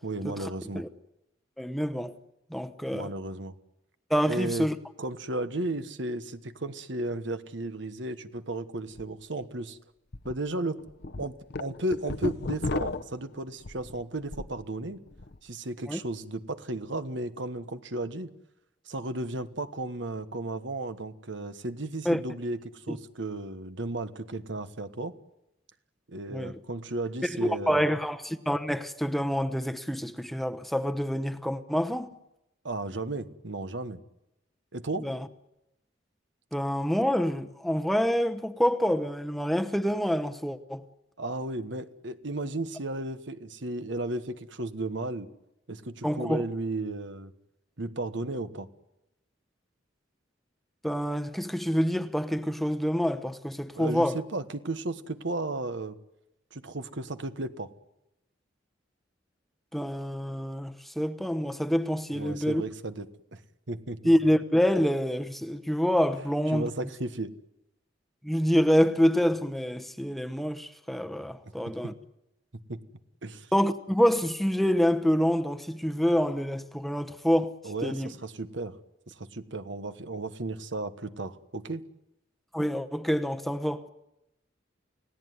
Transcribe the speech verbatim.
Oui, de malheureusement. travail. Ouais, mais bon, donc euh, Malheureusement. ça arrive ce Et genre. comme tu as dit, c'est- c'était comme si un verre qui est brisé, tu peux pas recoller ses morceaux. En plus, bah déjà, le, on, on peut, on peut des fois, ça dépend des situations, on peut des fois pardonner si c'est quelque Oui, chose de pas très grave, mais quand même, comme tu as dit, ça redevient pas comme, euh, comme avant. Donc, euh, c'est difficile ouais, d'oublier quelque chose que, de mal que quelqu'un a fait à toi. Et euh, oui. comme tu as dit, Et c'est toi, par euh, exemple, si ton ex te demande des excuses, est-ce que tu, ça va devenir comme avant? ah, jamais, non, jamais. Et toi? Ben, ben moi, je- en vrai, pourquoi pas? Ben, elle m'a rien fait de mal en soi. Ah oui, mais i- imagine si elle avait fait, si elle avait fait quelque chose de mal, est-ce que tu En pourrais quoi? lui, euh, lui pardonner ou pas? Ben, qu'est-ce que tu veux dire par quelque chose de mal? Parce que c'est trop Euh, je sais vague. pas, quelque chose que toi, euh, tu trouves que ça te plaît pas. Ben, je sais pas, moi, ça dépend si elle est Ouais, c'est belle ou vrai que ça dépend. si elle est belle, euh, je sais- tu vois, Tu vas blonde, sacrifier. je dirais peut-être, mais si elle est moche, frère, euh, pardonne. Donc, tu vois, ce sujet, il est un peu long, donc si tu veux, on le laisse pour une autre fois, si t'es Ouais, ça libre. sera super. Ça sera super. On va, fi- on va finir ça plus tard. OK? Oui, ok, donc ça me va.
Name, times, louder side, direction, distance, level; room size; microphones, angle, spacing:
voice 1, 0.0-0.8 2.9-3.5 4.2-4.7 5.0-9.8 10.2-10.8 11.2-15.0 15.4-18.3 18.9-25.1 26.1-27.9 32.6-34.0 34.7-35.1 41.2-45.3 45.7-47.3 47.8-48.7 53.7-56.0 56.5-57.7 62.1-63.4 63.7-64.1 66.5-67.3 71.7-71.9 72.7-72.8 73.2-73.5 77.6-78.8 79.1-81.8, right 2 dB, 70° right, 1.4 m, -34 dB
voice 2, 1.6-2.2 2.5-3.1 4.1-4.8 15.9-16.0 22.0-22.2 22.9-23.0 26.3-26.6 27.2-32.1 35.0-35.3 36.5-40.9 46.0-46.4 50.8-54.2 59.7-62.6 64.0-66.9 68.2-71.9 73.5-77.5 77.8-78.1 82.5-83.8, equal, ahead, 1.0 m, -27 dB
sound 1, 8.9-9.0 9.4-9.5 10.1-10.3 10.8-14.6 14.9-15.4, left 3 dB, 60° left, 1.0 m, -34 dB
29.5 x 17.5 x 9.5 m
head